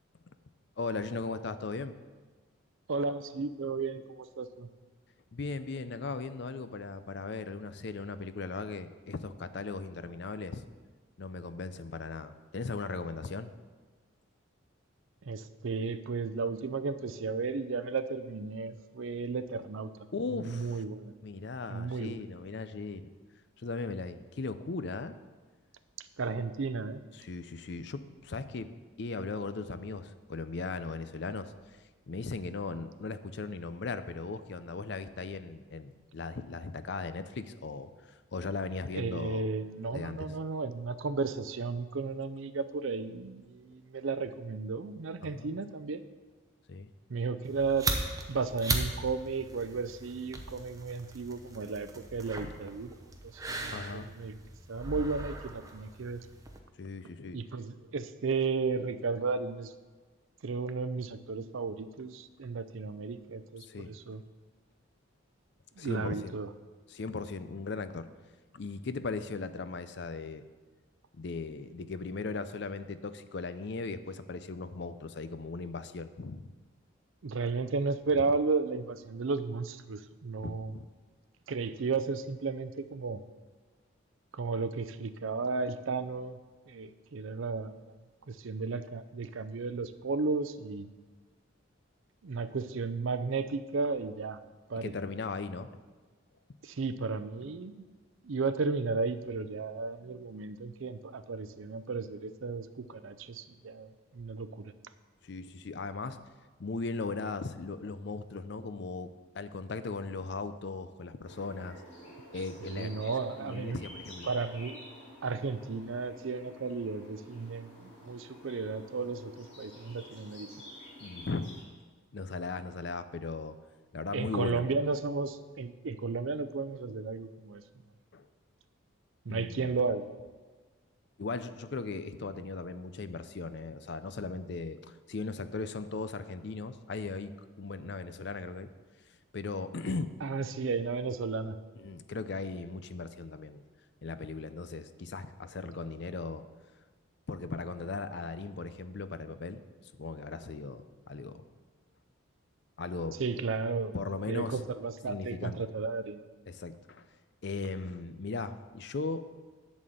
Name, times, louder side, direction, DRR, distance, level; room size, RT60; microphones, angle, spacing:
voice 1, 0.8-1.9 5.3-10.6 11.2-13.5 20.1-20.8 21.2-23.1 23.6-25.2 27.1-28.7 29.0-31.5 32.1-37.9 38.3-39.5 39.9-40.3 45.2-45.5 46.7-46.9 52.4-52.5 53.7-54.1 56.8-57.4 63.6-63.9 65.8-66.3 66.9-68.1 68.5-70.4 71.1-76.5 80.4-80.9 94.8-95.7 105.2-106.2 106.6-111.8 112.3-113.1 113.4-114.3 121.0-121.6 122.1-123.6 123.9-124.6 128.1-128.3 129.3-129.8 131.2-138.7 139.3-140.1 141.8-143.6 144.0-146.4 147.3-149.6 150.0-151.4 152.8-153.2 153.9-154.6 155.1-155.6 156.5-157.0 157.4-159.2, left 3 dB, 55° left, 12 dB, 0.5 m, -38 dB
voice 2, 2.9-4.7 15.3-19.9 20.3-21.1 21.7-22.2 26.2-27.0 38.9-46.0 47.1-47.9 48.3-53.0 53.2-54.4 54.7-56.3 57.3-59.7 60.4-64.2 65.8-66.5 77.2-80.7 81.5-83.2 84.3-86.4 86.7-87.7 88.3-90.9 92.2-94.4 94.7-94.9 96.6-97.7 98.2-104.7 112.6-113.8 114.2-114.8 115.2-120.5 124.1-127.6 129.3-130.1 140.2-141.6 153.2-153.9 154.3-156.2, right 4 dB, 70° right, 12 dB, 0.5 m, -34 dB
Lighting a cigarette, 47.4-56.6, right 2 dB, 15° right, 0.7 m, -38 dB
sound 1, 111.2-121.6, equal, 30° left, 3.4 m, -50 dB
11.0 x 4.2 x 7.8 m, 1.4 s
head